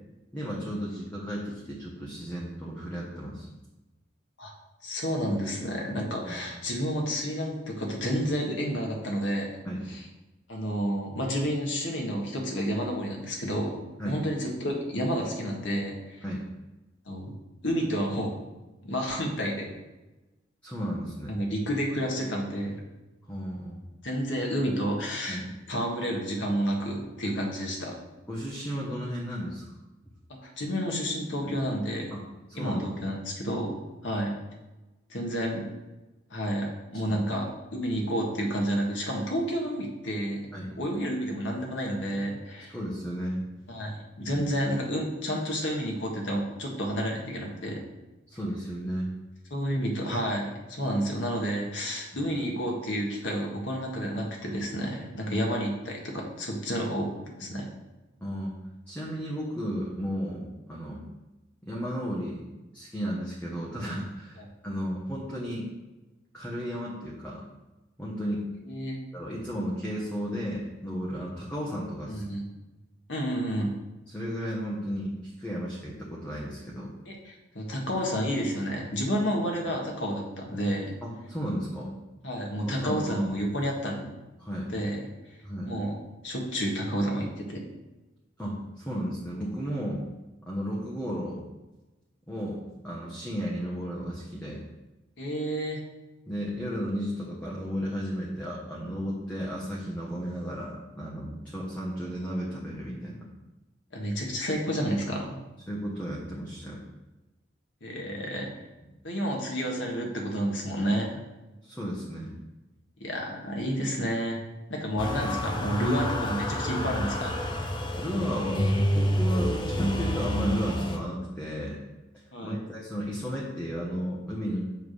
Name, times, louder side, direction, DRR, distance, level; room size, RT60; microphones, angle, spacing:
voice 1, 0.3-3.5 6.2-6.3 9.6-9.8 14.0-14.2 16.2-16.4 20.6-21.4 23.3-23.9 25.3-25.5 28.3-29.6 31.4-31.5 32.1-32.2 32.5-32.9 34.0-34.3 37.1-37.2 40.5-40.7 42.7-43.4 44.2-44.4 48.3-49.1 52.1-52.2 55.3-55.4 57.4-57.6 58.2-58.5 58.9-61.0 61.6-62.4 62.7-65.7 66.3-67.4 68.0-68.5 69.1-72.3 74.1-76.9 81.0-81.9 82.6-83.3 84.4-84.7 85.4-85.7 88.4-90.0 90.5-91.5 92.3-94.6 96.3-103.3 105.7-106.8 111.6-112.3 118.0-118.6 118.9-121.8 122.1-124.6, equal, 10° left, -6 dB, 1.1 m, -34 dB
voice 2, 4.8-9.6 9.9-10.0 10.5-16.2 17.0-17.3 17.6-18.3 18.8-19.7 21.3-22.8 24.0-27.9 30.4-32.1 32.5-34.3 35.1-35.7 36.3-40.5 40.8-42.7 43.7-47.8 49.5-57.1 57.4-57.7 64.4-64.5 68.7-69.0 72.1-72.4 73.1-73.7 77.0-80.9 82.2-84.1 84.7-85.0 85.6-87.6 95.2-95.8 103.9-105.4 107.8-108.5 109.0-111.2 113.0-114.4 114.7-117.4 122.3-122.6, equal, 90° left, 0 dB, 1.6 m, -30 dB
sound 1, 115.0-121.0, equal, 25° left, 0.8 m, -28 dB
7.3 x 3.5 x 6.3 m, 1.1 s
head